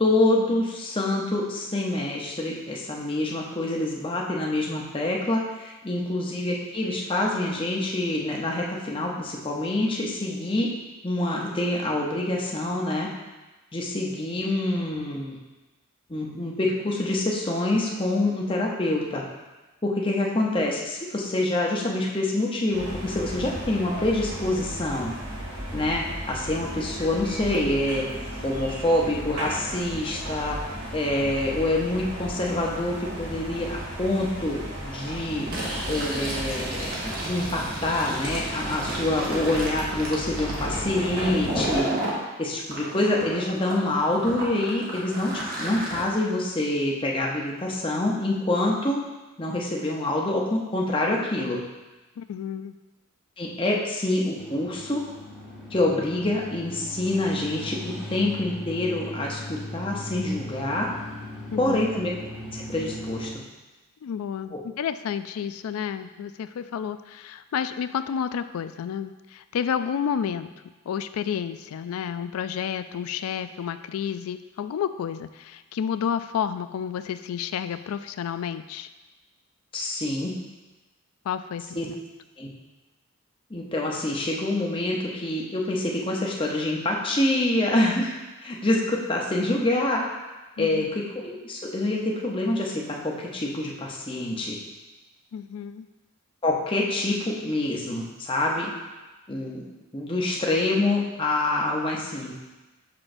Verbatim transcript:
Todo santo semestre, essa mesma coisa, eles batem na mesma tecla, inclusive aqui eles fazem a gente, né, na reta final principalmente, seguir uma ter a obrigação, né, de seguir um um um percurso de sessões com um terapeuta. Porque que que acontece? Se você já justamente por esse motivo, porque se você já tem uma predisposição, né, a ser uma pessoa, não sei, é homofóbico, racista, eh, ou é muito conservador que poderia a ponto de, eh, de impactar, né, a a sua o olhar quando você vê um paciente, esse tipo de coisa, eles já dão um laudo e aí eles não te não fazem você pegar a habilitação enquanto não receber um laudo ou con contrário àquilo. Uhum. Sim, é sim o curso que obriga e ensina a gente o tempo inteiro a escutar sem julgar, Uhum. porém também tem que ser predisposto. Boa. Po Interessante isso, né, que você foi e falou. Mas me conta uma outra coisa, né, teve algum momento ou experiência, né, um projeto, um chefe, uma crise, alguma coisa, que mudou a forma como você se enxerga profissionalmente? sim, Qual foi esse sim, momento? sim. Então, assim, chegou um momento que eu pensei que com essa história de empatia, de escutar sem julgar, eh, Uhum. que com isso eu não ia ter problema de aceitar qualquer tipo de paciente. Uhum. Qualquer tipo mesmo, sabe? Hum, do extremo a ao mais simples.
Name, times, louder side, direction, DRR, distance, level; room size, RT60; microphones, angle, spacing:
voice 1, 0.0-10.7 11.0-13.1 13.7-15.4 16.1-19.2 19.8-25.1 25.7-28.0 28.4-30.6 30.9-35.5 35.9-41.8 42.4-49.0 49.4-51.6 53.4-55.0 55.7-60.9 61.6-62.1 62.5-63.3 79.7-80.3 81.7-81.9 82.4-82.5 83.5-88.1 88.4-90.0 90.6-94.6 96.4-98.7 99.3-99.7 99.9-102.3, left 1 dB, 25° left, -2 dB, 0.7 m, -26 dB
sound 1, 22.7-41.8, equal, 80° right, 2.0 m, -35 dB
Fill (with liquid), 35.5-42.2 42.7-46.0, right 1 dB, 40° right, 1.1 m, -32 dB
voice 2, 52.2-52.7 61.5-61.9 64.0-70.5 70.9-78.9 81.3-81.9 90.6-90.9 95.3-95.9, left 8 dB, 80° left, 12 dB, 0.3 m, -30 dB
sound 2, 54.4-63.3, left 1 dB, 5° right, 1.2 m, -38 dB
6.1 x 5.9 x 2.6 m, 1.1 s
head